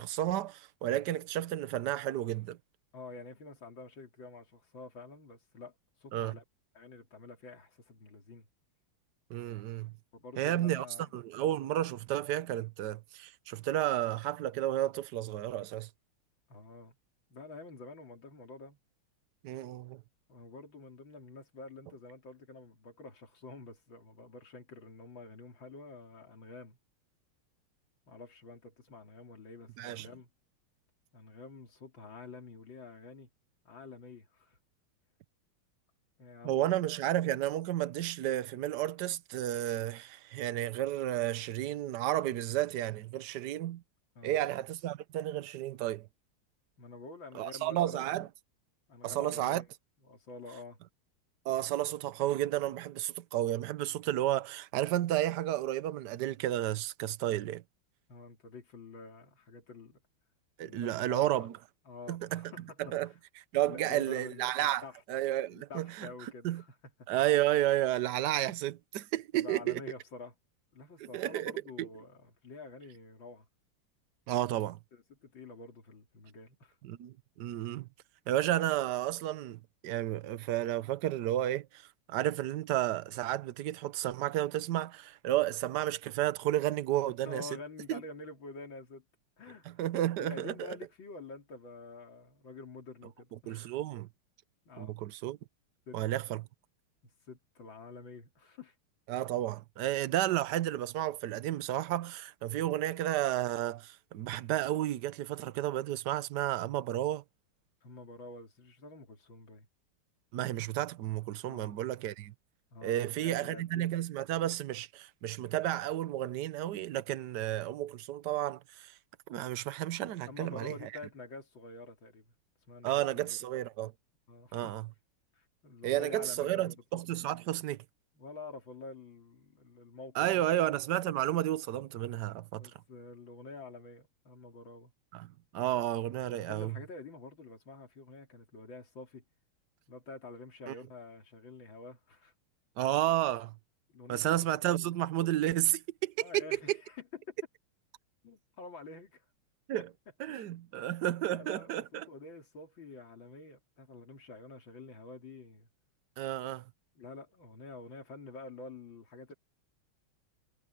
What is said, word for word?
شخصها، ولكن اكتشفت ان فنها حلو جدا. اه يعني في ناس عندها مشاكل كتير مع شخصها فعلا، بس لا صوتها اه. عالمي. الأغاني اللي بتعملها فيها إحساس ابن لذين. امم. هي وبرضه يا اللي ابني اصلا أنا اول مره شفتها فيها كانت، شفت لها حفله كده وهي طفله صغيره اساسا. اه لا لا، هي من زمان ومؤدية في الموضوع ده. مم. وبرضه من ضمن الناس بقى اللي انت زي ما انت قلت كده، انا بكره شخصهم بس ما بقدرش انكر ان هم اغانيهم حلوه. انغام. معرفش بقى انت بتسمع انغام ولا ايه، بس باشا. انغام. انغام صوتها عالمي وليها اغاني عالميه. يعني هو عندك. انا مش عارف يعني، انا ممكن ما اديش لفيميل ارتست يعني غير آه، شيرين، عربي بالذات يعني غير شيرين. ايه اه يعني هتسمع مين تاني غير شيرين طيب؟ ما انا بقول انغام أصالة مثلا. ساعات. انغام أصالة حلوه. ساعات. واصاله اه. اه أصالة صوتها قوي جدا، انا بحب الصوت القوي يعني، بحب الصوت اللي هو، عارف انت، اي حاجة قريبة من أديل كده كستايل يعني. اه انت ليك في الحاجات ال- ال- الدلع. العرب. اه اللي هو الج- تلاقي ال- بقى من العلاعة، تحت. ايوه. تحت قوي كده. ايوه ايوه ايوه العلاعة يا ست. لا عالميه بصراحه. لا بس اصاله برضو ليها اغاني روعه. اه ست طبعا. ست تقيلة برضو في في المجال. م- م- يا باشا انا اصلا يعني، فلو فاكر اللي هو ايه، عارف اللي انت ساعات بتيجي تحط سماعه كده وتسمع، اللي هو السماعه مش كفايه، ادخلي غني جوه وداني يا اه ست. غني، تعالي غني لي في وداني يا ست. القديم بقى ليك فيه ولا انت بقى راجل مودرن وكده؟ ام كلثوم. ام اه. كلثوم. ست. وهل يخفى الق- الست العالمية. اه طبعا، إيه ده الوحيد اللي بسمعه في القديم بصراحه. كان في اغنيه كده بحبها قوي، جات لي فتره كده وبقيت بسمعها، اسمها اما براوه. اما براوة بس مش بتاعت ام كلثوم باين. ما هي مش بتاعت ام كلثوم، ما اه. بقول لك يعني. اه آه، في اغاني تانية كده سمعتها بس مش مش متابع قوي المغنيين قوي، لكن آه، ام كلثوم طبعا. ما مش مش انا اللي اما هتكلم براوة عليها دي يعني. بتاعت نجاة الصغيرة تقريبا. اسمها نجاة اه نجاة الصغيرة. الصغيرة اه. اه. اه اه. هي الأغنية دي نجاة عالمية الصغيرة دي برضو. اخت سعاد حسني. ولا أعرف والله ال- ال- الموقع ده. ايوه ايوه انا سمعت المعلومة دي واتصدمت منها فترة. بس الأغنية عالمية أما براوة. اه اه اغنية رايقة ضمن قوي. الحاجات القديمة برضو اللي بسمعها في أغنية كانت لوديع الصافي، اللي هو بتاعت على رمش عيونها شاغلني هواه. اه الأغنية بس انا دي سمعتها بصوت محمود الليثي. اه يا أخي. حرام عليك. لا لا صوت وديع الصافي عالمية، بتاعت على رمش عيونها شاغلني هواه دي. اه اه. لا لا أغنية أغنية فن بقى، اللي هو الحاجات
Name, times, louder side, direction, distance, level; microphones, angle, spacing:
voice 1, 0.0-2.6 6.1-6.3 9.3-9.9 10.4-10.9 11.1-15.9 19.4-20.0 29.8-30.1 36.4-43.8 44.2-46.1 47.3-48.3 49.0-49.6 51.4-57.6 60.6-61.5 62.1-62.5 62.8-63.1 63.5-66.6 67.1-69.8 71.0-71.5 71.8-71.9 74.3-74.8 76.8-77.9 78.3-87.5 87.9-88.0 89.6-90.7 93.5-94.1 94.8-95.4 95.9-96.5 99.1-107.2 110.3-112.3 112.8-118.9 119.3-120.8 122.8-123.9 124.5-124.8 125.8-127.8 130.1-132.7 135.1-136.8 140.7-140.8 142.8-143.6 144.1-146.8 149.7-149.9 150.2-152.1 156.2-156.6, right 13 dB, 60° right, 1.2 m, -32 dB
voice 2, 2.9-5.7 6.0-6.4 6.7-8.5 10.1-11.1 16.5-17.0 17.3-18.8 20.3-26.8 28.1-30.3 31.1-33.3 33.7-34.6 36.2-36.7 44.2-44.4 46.8-48.1 48.9-49.7 50.1-50.8 58.1-60.0 60.6-61.5 61.9-63.2 63.6-65.0 65.5-66.8 67.1-67.2 69.3-70.3 70.7-73.5 74.9-76.8 87.2-89.0 89.4-89.7 90.2-93.7 94.7-95.0 95.9-96.0 97.3-98.8 107.8-109.7 111.4-111.8 112.7-114.0 120.3-122.3 122.7-123.4 124.3-124.8 125.4-126.8 128.1-130.4 132.6-134.9 136.5-139.2 139.9-142.3 143.9-145.0 146.2-147.4 148.2-149.2 150.3-150.9 151.3-155.7 157.0-159.3, left 3 dB, 60° left, 3.7 m, -48 dB
omnidirectional pair, 2.4 m